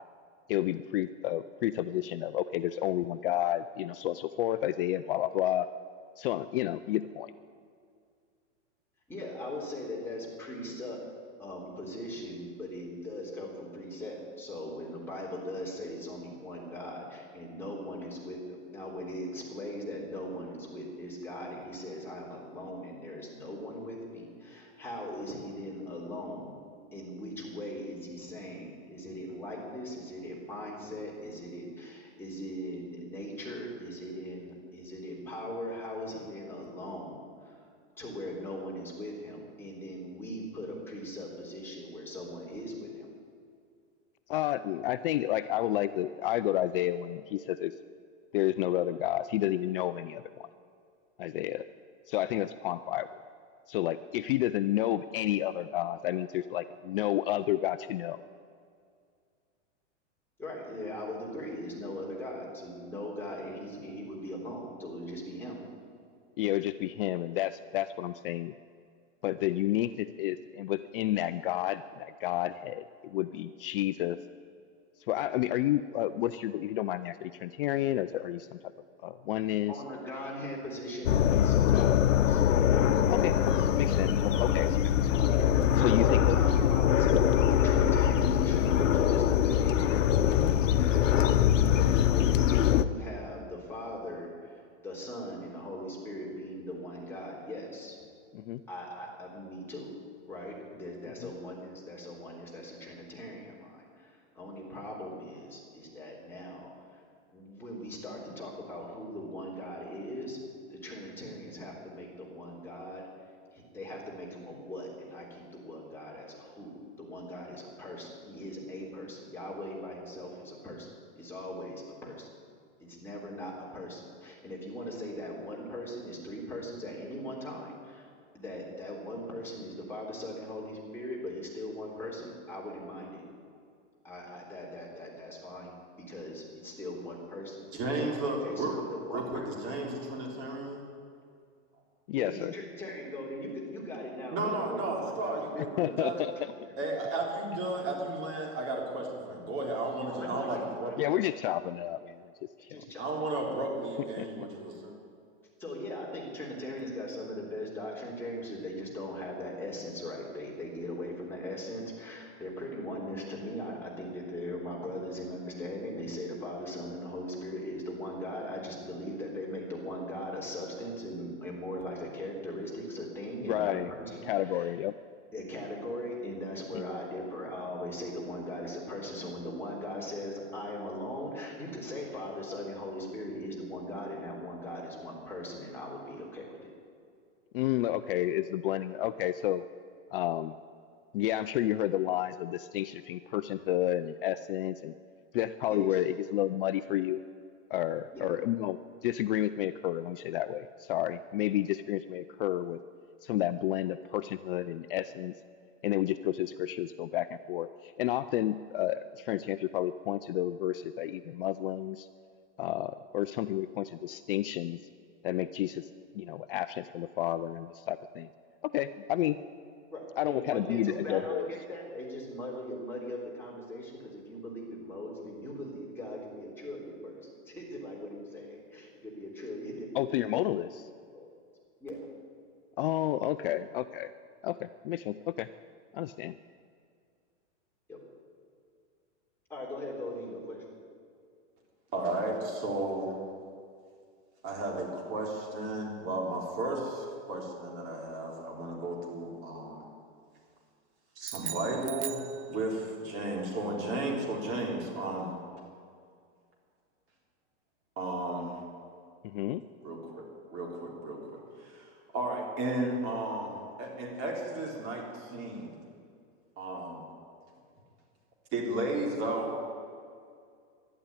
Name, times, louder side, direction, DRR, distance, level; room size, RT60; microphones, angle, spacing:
voice 1, 0.5-5.7 6.2-7.3 44.3-47.7 48.3-50.5 51.2-51.6 52.1-53.1 53.7-58.2 66.4-68.5 69.2-74.2 75.1-78.6 79.0-79.8 83.1-85.3 85.7-86.4 90.2-90.5 98.3-98.6 101.2-101.3 142.1-142.5 145.8-146.5 151.0-152.2 152.6-152.8 154.2-154.5 173.4-173.9 174.3-174.9 176.7-176.8 187.5-189.6 190.1-190.5 191.1-194.9 195.3-197.2 197.7-202.8 203.2-205.3 205.8-212.1 212.6-214.8 215.2-215.9 216.1-218.3 218.6-219.4 220.2-221.5 229.9-230.9 232.8-234.1 234.4-235.5 235.9-236.3 259.2-259.6, left 14 dB, 50° left, 13 dB, 0.4 m, -31 dB
voice 2, 9.1-11.0 11.4-26.6 26.9-37.6 38.0-43.1 60.4-65.6 79.7-82.4 85.8-92.5 92.8-98.0 98.7-99.9 100.3-107.0 107.3-110.4 110.7-113.1 113.5-122.3 122.8-128.1 128.3-133.2 134.0-137.6 138.3-139.5 142.1-146.8 150.1-151.0 152.6-153.1 155.6-174.7 175.3-186.6 195.7-196.0 198.1-198.3 219.9-230.3 231.1-231.3 231.8-232.1 237.9-238.0 239.5-240.6, left 1 dB, 5° left, -4 dB, 3.6 m, -40 dB
sound 1, 81.1-92.9, left 10 dB, 85° left, 0.8 m, -23 dB
voice 3, 137.7-138.8 139.1-140.8 144.3-146.2 146.8-151.0 153.0-154.9 241.9-243.1 244.4-249.8 251.2-252.2 252.5-255.3 258.0-258.5 259.8-260.2 260.5-263.5 263.8-265.8 266.6-267.0 268.5-269.6, right 2 dB, 35° right, -1 dB, 3.9 m, -34 dB
sound 2, 251.2-253.0, right 13 dB, 65° right, 0.9 m, -39 dB
12.0 x 12.0 x 9.7 m, 2.3 s
hypercardioid pair, 145°, 37 cm